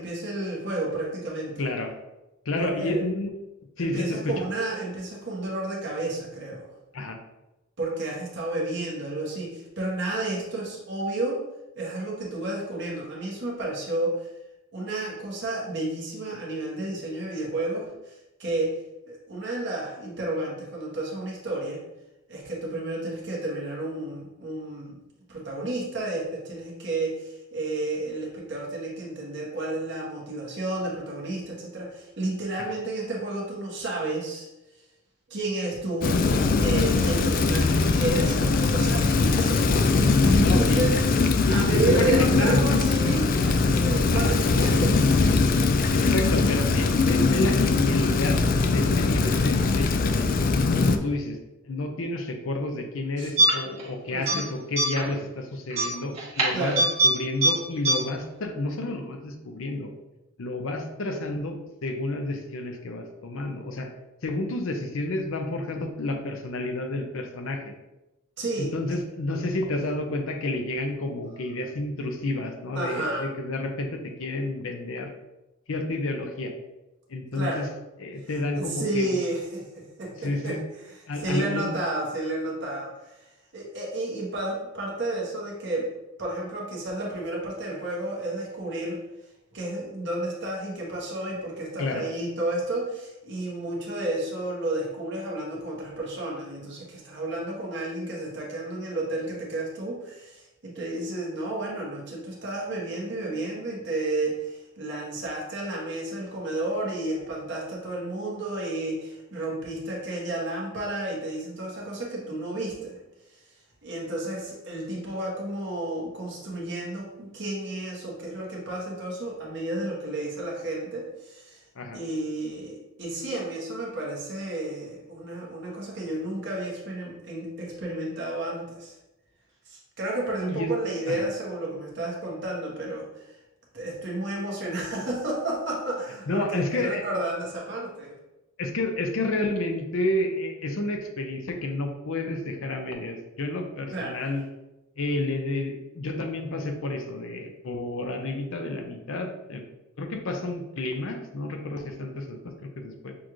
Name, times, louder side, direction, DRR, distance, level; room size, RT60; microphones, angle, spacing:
voice 1, 0.0-1.6 2.6-3.0 3.8-6.7 7.8-11.4 11.8-14.3 14.7-18.1 18.4-18.7 19.1-21.8 22.3-25.0 25.3-34.5 35.3-36.2 36.6-39.7 40.2-41.0 41.5-45.5 53.2-53.3 54.1-54.5 56.5-56.8 68.4-68.7 72.7-73.2 77.3-77.7 78.5-80.6 81.2-83.1 83.5-85.9 86.2-89.0 89.5-113.0 113.8-121.6 121.9-128.9 129.7-133.3 133.7-138.2 143.9-144.2, right 2 dB, 60° right, -3 dB, 1.2 m, -31 dB
voice 2, 1.6-1.9 2.5-3.3 3.8-4.4 6.9-7.2 32.6-32.7 40.4-40.8 41.1-42.8 44.1-44.3 45.9-48.4 48.7-50.0 50.8-51.4 51.6-59.9 60.4-63.9 64.2-67.7 68.6-75.1 75.7-76.5 77.1-77.7 78.0-79.2 80.2-80.6 81.1-81.8 91.8-92.1 121.8-122.0 130.5-130.7 131.1-131.3 136.3-137.0 138.6-144.4 145.0-149.6 150.0-153.1, left 2 dB, 80° left, 5 dB, 0.6 m, -30 dB
Rain, 36.0-51.0, left 3 dB, 45° left, 0.3 m, -21 dB
Literally just beeping, 53.4-53.9 54.2-54.4 54.8-55.1 55.7-57.1 57.4-57.5 57.8-57.9, right 2 dB, 35° right, 1.5 m, -22 dB
6.1 x 2.5 x 3.1 m, 0.98 s
head